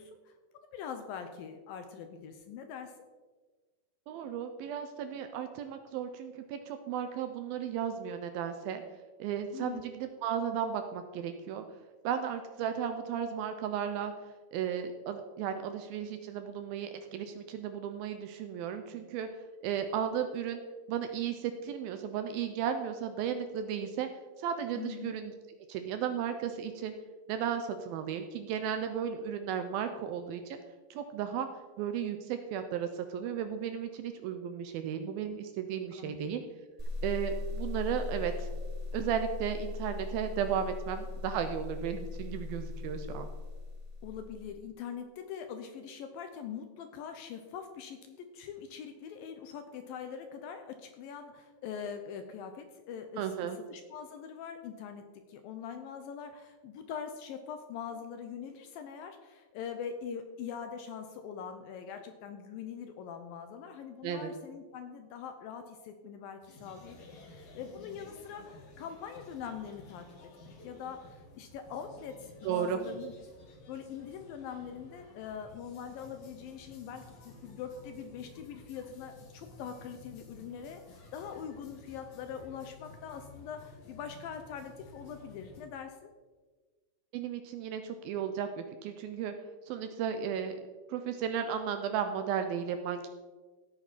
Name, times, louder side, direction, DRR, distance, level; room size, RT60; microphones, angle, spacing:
voice 1, 0.0-2.9 9.5-9.8 24.7-25.2 35.9-36.3 44.0-53.3 53.6-67.0 67.3-70.1 70.5-73.1 73.7-86.1, left 7 dB, 75° left, 7 dB, 2.3 m, -43 dB
voice 2, 4.1-8.8 9.2-11.7 12.0-14.1 14.5-19.3 19.6-20.6 20.9-24.1 24.4-25.3 25.7-26.9 27.3-30.6 30.9-31.5 31.8-36.4 37.0-38.5 38.9-43.3 53.2-53.6 64.0-64.3 72.4-72.8 87.1-89.4 89.7-90.6 90.9-93.1, right 8 dB, 80° right, 7 dB, 2.3 m, -34 dB
sound 1, 36.8-44.6, left 3 dB, 45° right, 0.5 m, -39 dB
sound 2, 66.4-85.7, left 3 dB, 60° left, 3.4 m, -53 dB
15.0 x 8.9 x 4.2 m, 1.3 s
omnidirectional pair, 4.7 m